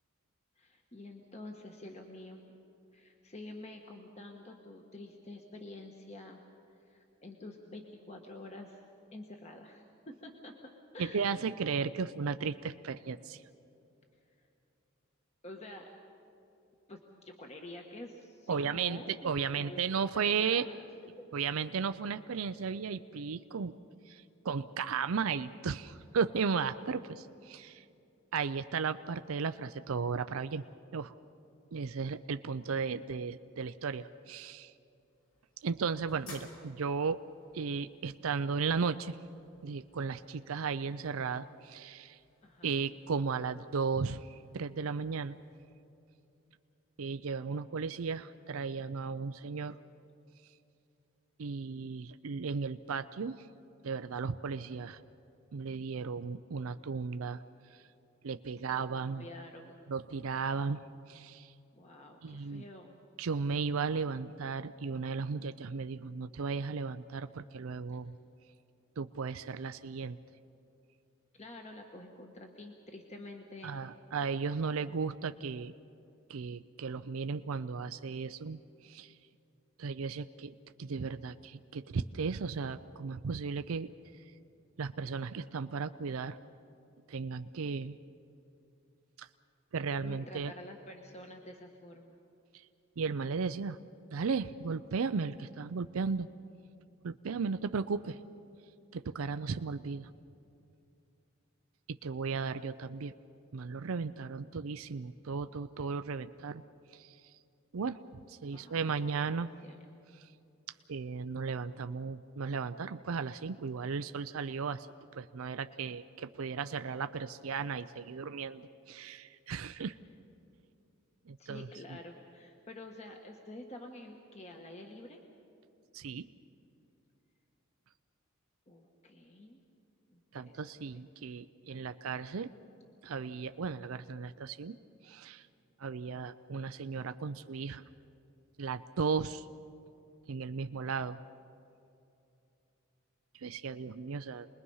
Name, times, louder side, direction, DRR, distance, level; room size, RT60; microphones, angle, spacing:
voice 1, 0.6-2.5 2.9-6.4 6.7-8.8 9.1-10.6 10.9-11.4 15.4-15.9 16.9-20.8 21.2-21.3 42.4-42.8 58.6-59.8 61.7-62.9 71.3-73.8 90.0-92.1 108.5-109.8 121.4-125.2 128.7-129.6 130.1-131.0, left 1 dB, 30° left, 2 dB, 1.4 m, -49 dB
voice 2, 11.0-13.4 18.5-20.7 21.3-23.7 24.1-27.8 28.3-30.6 30.9-31.1 31.7-34.7 35.6-37.2 37.5-39.2 39.6-42.2 42.6-45.4 47.0-49.8 51.4-53.5 53.8-55.0 55.5-57.4 57.7-57.8 58.2-59.3 59.9-61.5 62.2-62.7 63.2-68.2 69.0-70.2 73.6-75.7 76.3-79.1 79.8-84.2 84.8-86.4 87.1-88.0 89.2-89.3 89.7-90.5 92.5-92.6 93.0-93.8 94.1-96.3 97.0-98.2 98.9-100.1 101.9-103.1 103.5-106.6 106.9-107.2 107.7-108.0 108.3-109.5 110.2-110.3 110.9-114.9 115.1-120.0 121.3-121.7 125.9-126.3 130.3-132.5 133.0-134.8 135.0-135.5 135.8-137.8 138.6-139.5 140.3-141.2 143.3-144.5, right 5 dB, 80° right, 11 dB, 0.5 m, -35 dB
sound 1, 34.8-45.6, left 2 dB, 75° left, 3.5 m, -59 dB
28.5 x 21.0 x 5.6 m, 2.8 s
head